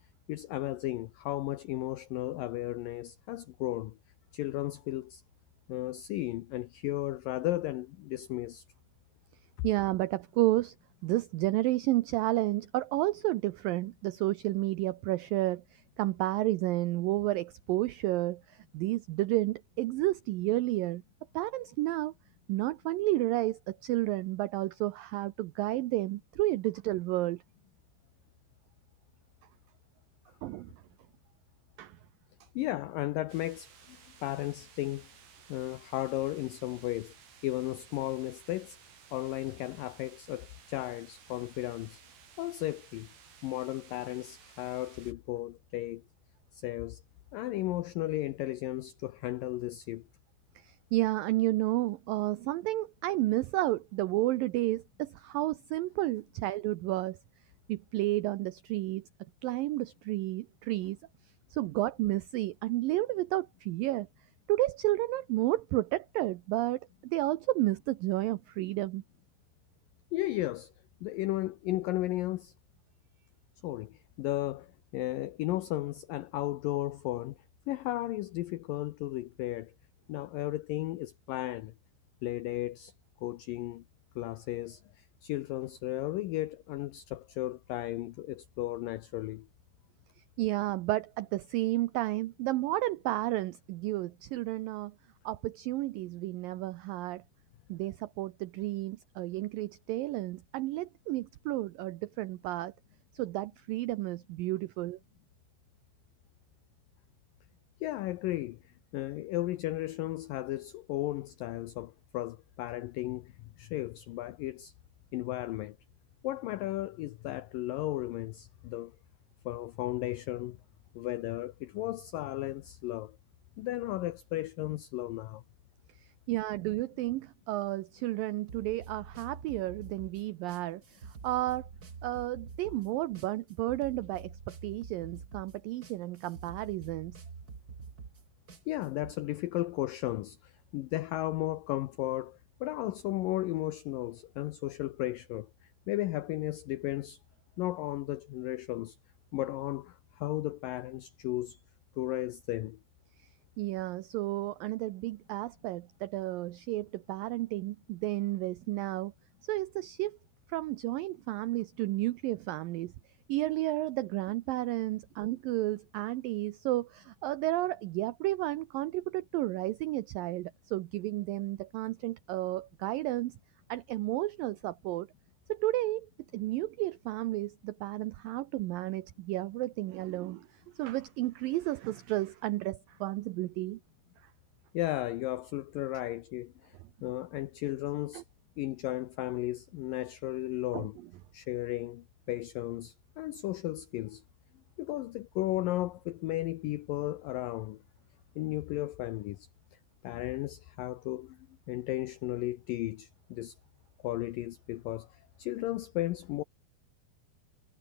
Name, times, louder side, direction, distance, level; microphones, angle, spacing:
voice 1, 0.3-4.0 4.3-5.2 5.7-8.6 32.6-35.1 35.5-37.1 37.4-38.8 39.1-42.0 42.4-43.1 43.4-46.0 46.5-47.0 47.3-50.0 70.1-70.7 71.0-72.5 73.6-77.4 77.7-79.7 80.1-81.7 82.2-82.9 83.2-83.8 84.2-89.5 107.8-114.7 115.1-115.8 116.2-118.9 119.5-120.6 121.0-123.2 123.6-125.4 138.7-145.5 145.9-147.2 147.6-149.0 149.3-151.6 152.0-152.8 184.7-186.7 187.0-188.2 188.6-191.0 191.3-194.2 194.8-197.8 198.4-199.5 200.0-201.4 201.7-203.6 204.0-206.4, left 16 dB, 85° left, 1.9 m, -35 dB
voice 2, 9.6-10.7 11.0-21.0 21.3-22.1 22.5-27.4 30.4-30.7 31.8-32.0 50.6-57.2 57.7-59.0 59.4-61.0 61.5-64.1 64.5-69.0 90.4-94.9 95.3-97.2 97.7-102.7 103.1-105.0 126.3-130.8 131.2-131.7 132.0-134.3 134.6-137.2 153.6-159.1 159.5-160.2 160.5-162.9 163.3-173.4 173.7-175.1 175.5-176.1 176.3-180.5 180.8-183.8 188.1-188.2 190.7-190.9, right 17 dB, 90° right, 2.0 m, -31 dB
sound 1, 33.3-45.1, right 7 dB, 75° right, 5.9 m, -57 dB
sound 2, 128.5-139.1, right 5 dB, 40° right, 1.4 m, -47 dB
omnidirectional pair, 4.9 m